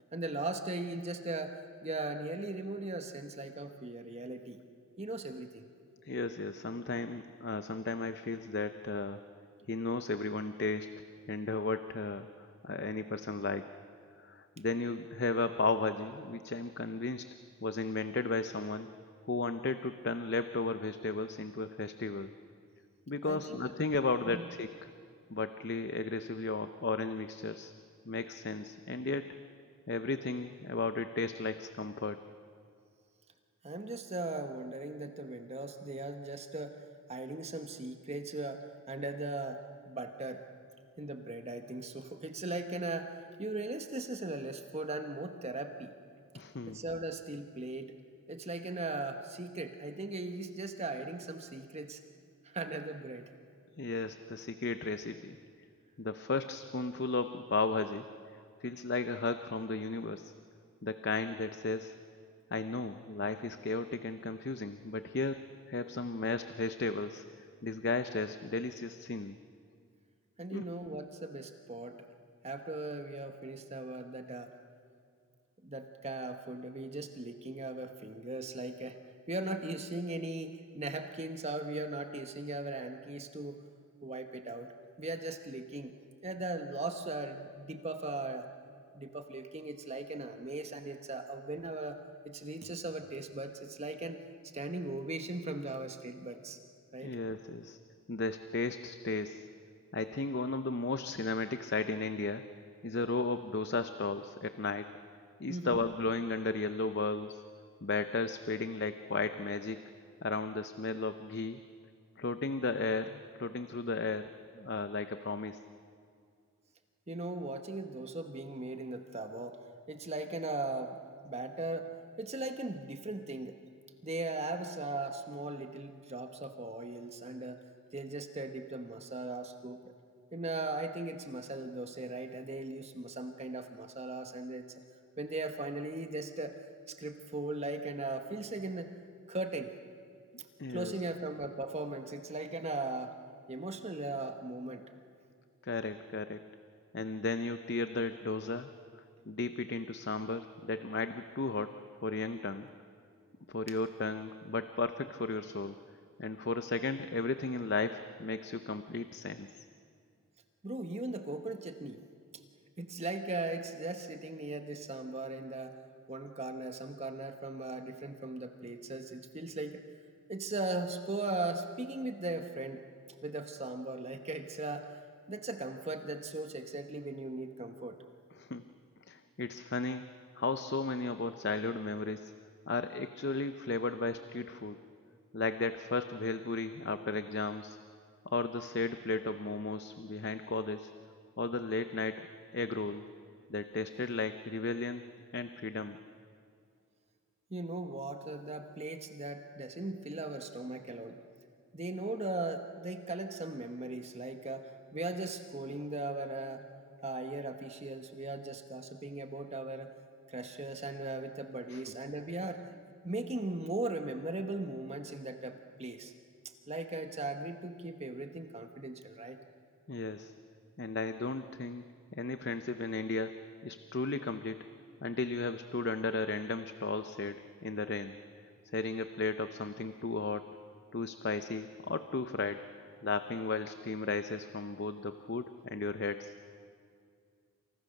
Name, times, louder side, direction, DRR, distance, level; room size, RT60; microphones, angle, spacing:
voice 1, 0.1-1.5 1.8-4.6 5.0-5.6 23.2-23.6 24.3-24.4 33.6-40.4 41.0-43.1 43.4-45.9 46.7-47.9 48.3-52.0 52.4-53.3 70.4-72.0 72.4-74.5 75.6-79.0 79.3-83.6 84.0-84.7 85.0-85.9 86.2-88.5 88.9-92.0 92.2-94.2 94.5-96.6 96.9-97.2 105.5-105.8 117.1-119.6 119.9-121.0 121.2-121.9 122.2-123.6 124.0-127.6 127.9-129.8 130.3-134.6 135.2-136.6 136.9-138.9 139.3-139.7 140.7-143.2 143.5-144.9 160.6-162.0 162.8-165.8 166.1-169.8 170.3-172.8 173.2-174.9 175.3-178.0 197.5-201.2 201.7-206.6 207.0-209.9 210.3-212.7 213.0-216.1 216.7-219.4, right 2 dB, 30° right, 7 dB, 1.1 m, -38 dB
voice 2, 6.0-9.2 9.7-10.9 11.3-13.7 14.2-17.3 17.6-18.9 19.3-22.3 23.1-24.9 25.3-27.7 28.1-29.3 29.9-32.2 46.3-46.8 53.8-55.4 56.0-58.0 58.6-60.3 60.8-61.9 62.5-67.2 67.6-69.3 70.5-70.7 97.0-97.8 98.1-99.5 99.9-102.4 102.8-104.9 105.4-107.4 107.8-109.8 110.2-111.6 112.2-115.6 140.6-141.0 145.6-146.4 146.9-148.7 149.3-151.7 152.0-152.7 153.5-155.7 156.2-159.7 178.3-178.6 179.1-180.0 180.4-182.3 182.7-184.8 185.3-187.8 188.3-190.9 191.4-192.3 192.5-193.0 193.5-195.0 195.3-196.0 211.7-211.9 219.9-220.3 220.8-221.8 222.1-223.4 223.6-224.6 225.0-228.1 228.7-230.5 230.9-232.6 233.0-236.3, left 3 dB, 50° left, 10 dB, 0.7 m, -34 dB
28.0 x 28.0 x 6.6 m, 2.3 s
head